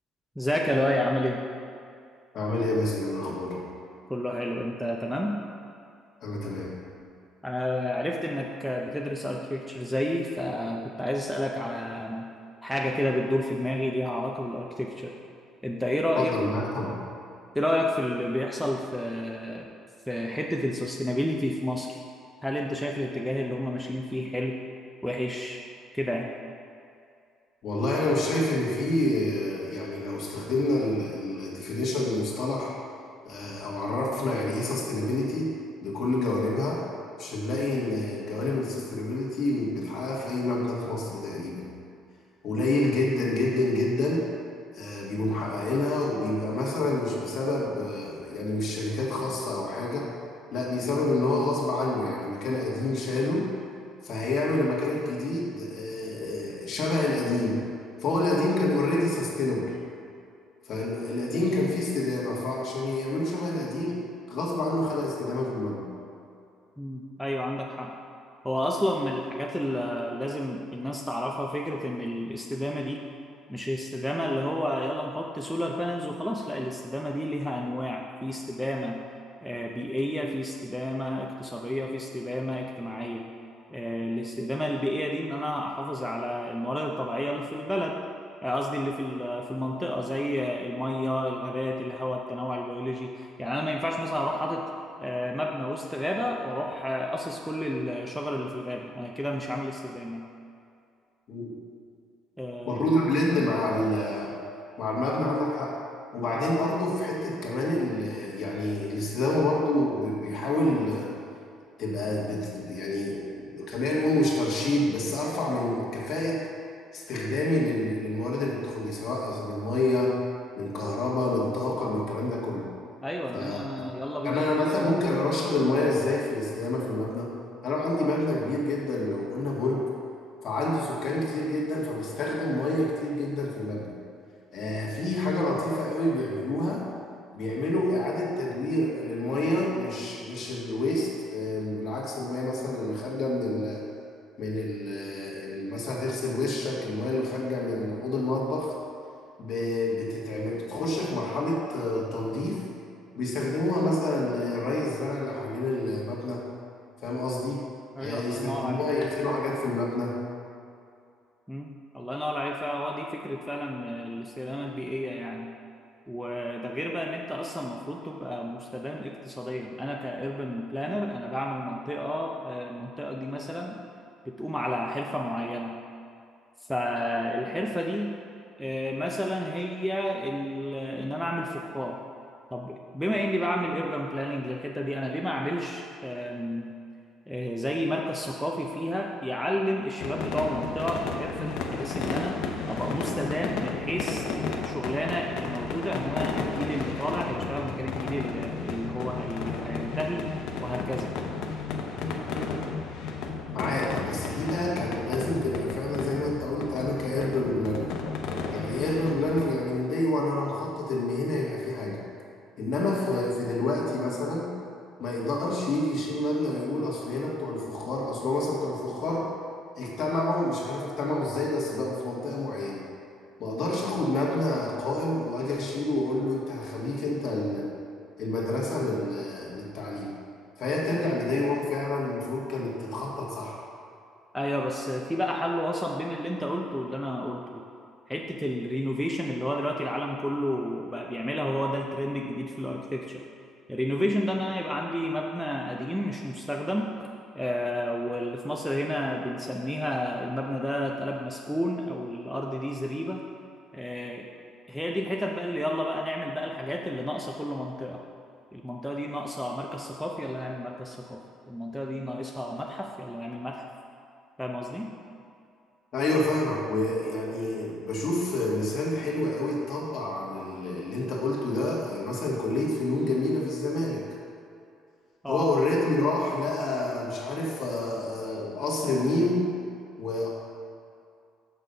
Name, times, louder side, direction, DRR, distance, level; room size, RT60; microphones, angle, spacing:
voice 1, 0.4-1.4 4.1-5.4 7.4-12.3 12.6-15.1 15.6-16.3 17.5-19.7 20.1-22.0 22.4-24.6 25.0-25.6 25.9-26.3 66.8-67.9 68.4-73.0 73.5-79.0 79.4-83.3 83.7-88.0 88.4-94.7 95.0-100.3 102.4-102.8 123.0-125.0 158.0-158.9 161.5-165.5 166.1-173.8 174.2-175.8 176.7-178.2 178.6-182.0 182.5-186.7 187.3-192.4 192.7-200.3 200.6-201.1 234.3-237.6 238.1-243.2 243.7-247.1 247.3-253.2 253.7-254.3 254.7-258.0 258.5-263.7 264.4-264.9 275.2-275.4, left 1 dB, ahead, -1 dB, 0.5 m, -31 dB
voice 2, 2.3-3.6 6.2-6.7 16.1-17.0 27.6-32.7 33.2-35.5 35.8-36.8 37.2-41.7 42.4-44.3 44.7-50.1 50.5-53.5 54.0-57.6 58.0-59.8 60.6-65.9 101.3-101.5 102.7-104.3 104.8-105.8 106.1-111.1 111.8-116.5 116.9-120.2 120.6-122.7 123.3-123.6 124.2-127.4 127.6-129.9 130.4-134.0 134.5-136.9 137.3-143.8 144.4-148.7 149.4-152.7 153.1-156.5 157.0-157.6 158.0-160.2 203.5-207.9 208.5-212.0 212.6-214.6 215.0-219.3 219.8-222.8 223.4-227.7 228.2-230.1 230.6-233.6 265.9-274.1 275.3-279.6 280.0-280.3, left 2 dB, 45° left, -3 dB, 1.6 m, -28 dB
sound 1, 190.0-209.5, left 4 dB, 75° left, 0.7 m, -33 dB
6.7 x 6.2 x 5.5 m, 2.4 s
cardioid pair, 160°, 0 cm